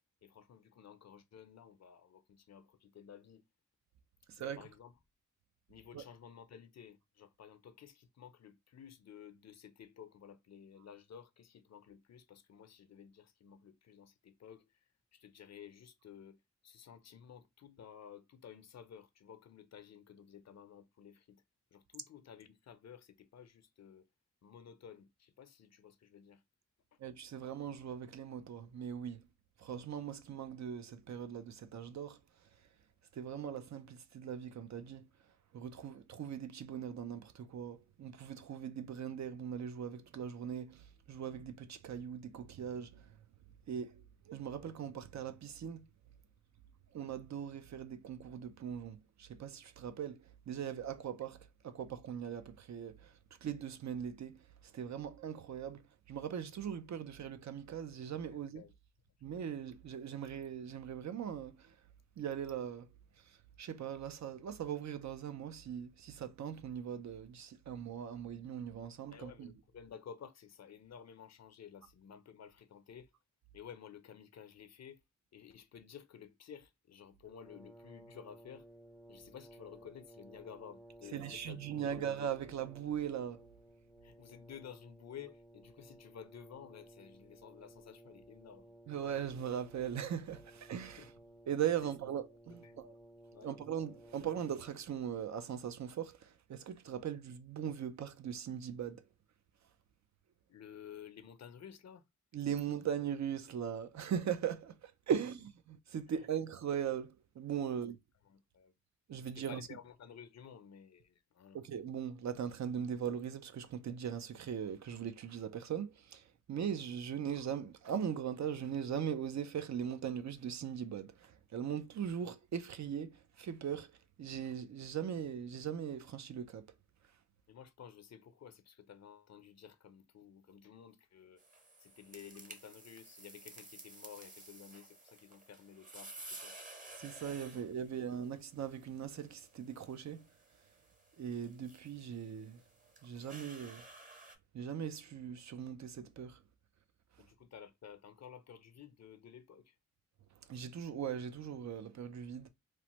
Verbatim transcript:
Et franchement, vu qu'on est encore jeune, là, on va, on va continuer à profiter de la vie. C'est Et vrai par que... exemple, niveau de Ouais. changement de mentalité, genre par exemple, toi, qu'est-ce qui te manque le plus de, de cette époque, on va l'appeler l'âge d'or, qu'est-ce qui te manque le plus? Parce que moi, si je devais te dire ce qui me manque le plus dans cette époque, je te dirais juste euh, ce sentiment, tout a, tout a une saveur, tu vois, comme le tagine que nous faisait ta maman pour les frites. Genre tout, tout avait une saveur, c'était pas juste euh, monotone. Je sais pas si tu vois ce que je veux dire. Ouais, tu sais vraiment jouer avec les mots, toi. Mais oui, franchement, moi, ce qui me manque de cette période-là, de cet âge d'or, c'était vraiment la simplicité de la vie, comme t'as dit. Retrouver, trouver des petits bonheurs dans n'importe quoi. On pouvait trouver des brins d'herbe, on allait jouer avec toute la journée, jouer avec des petits cailloux, des coquillages. Et je me rappelle quand on partait à la piscine, on adorait faire des concours de plongeon. Je sais pas si tu te rappelles. Déjà, il y avait Aquapark. Aquapark, on y allait à peu près toutes les deux semaines l'été. C'était vraiment incroyable. Je me rappelle, j'ai toujours eu peur de faire le kamikaze. J'ai jamais osé. Mais j'ai- j'aimerais, j'aimerais vraiment euh, y aller là. Je sais pas, là ça, là ça va ouvrir dans un mois. Si, si ça te tente, on y va de- d'ici un mois, un mois et demi, on y va ensemble. Mais Comme... ouais, mais le problème d'Aquapark, c'est que ça a énormément changé. Là, c'est un peu mal fréquenté. Mais ouais, moi, le kamikaze, je l'ai fait. Et, et je peux te dire que le pire, genre pour moi, le, le plus dur à faire, je sais pas si tu vas le reconnaître, c'est le Niagara. C'est De- les Avec la chutes du bouée. Niagara avec la bouée là. Vous êtes deux dans une bouée. Et du coup, si tu vas devant, ben, c'est- les sens- la sensation, elle est énorme. Ouais, je me rappelle. Et d'ailleurs, Et en c'est- parlant, En Ouais. parlant, en parlant d'attractions euh, à sensations fortes, est-ce que tu te rappelles du bon vieux parc de Sindibad? Le, les montagnes russes, là? Les montagnes russes, là. C'était incroyable. Bon, euh, je vais te C'était dire pas un les meilleures secret. montagnes russes du monde, mais hein. Ok, bon, là, t'es en train de me dévaloriser parce que je comptais te dire un secret euh, que je voulais que tu dises à personne. Mais je, je n'ai jamais, à mon grand âge, je n'ai jamais osé faire les montagnes russes de Sindibad. Elles m'ont toujours effrayé, fait peur. J'ai j'ai jamais, j'ai jamais franchi le cap. Et moi, je pense, je sais pourquoi. C'est parce que tu avais entendu dire, comme tout, comme tout le monde, que c'était les, les montagnes russes. Il y avait quelqu'un qui était mort il y a quelques années. C'est pour ça qu'ils ont fermé le parc, et cetera. C'est ça, il y avait, il y avait un accident avec une nacelle qui s'était décrochée. Et depuis, j'ai, j'ai jamais, j'ai jamais su surmonter cette peur. Et du coup, t'as, la- t'as, t'as encore la peur du vide de, de l'époque. J'ai toujours, ouais, j'ai toujours euh, la peur du vide.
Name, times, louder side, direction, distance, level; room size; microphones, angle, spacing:
voice 1, 0.2-3.4 4.4-5.0 5.7-21.4 21.7-24.1 24.4-26.4 26.9-27.0 58.3-58.7 69.1-73.1 73.5-75.0 75.3-78.7 79.1-82.1 84.0-88.7 91.0-91.1 91.8-91.9 92.5-92.8 93.3-93.6 100.5-102.0 107.7-107.8 108.3-108.7 109.2-111.7 127.5-131.4 131.8-136.6 137.8-138.1 147.2-149.8, left 8 dB, 60° left, 0.5 m, -54 dB
voice 2, 4.3-4.6 5.9-6.1 27.0-29.3 29.6-32.2 33.1-35.1 35.5-43.2 43.7-45.9 46.9-58.7 59.2-61.8 62.2-62.9 63.2-69.6 81.0-83.5 88.9-91.1 91.5-92.9 93.4-99.0 102.3-108.0 109.1-109.7 111.5-126.7 137.0-140.3 141.2-142.6 143.0-143.8 144.5-146.4 150.5-152.5, right 8 dB, 65° right, 0.5 m, -40 dB
Brass instrument, 77.2-95.0, right 1 dB, 5° left, 0.5 m, -58 dB
sound 1, 131.4-144.3, right 2 dB, 25° right, 0.8 m, -54 dB
3.1 x 2.1 x 2.9 m
cardioid pair, 70°, 30 cm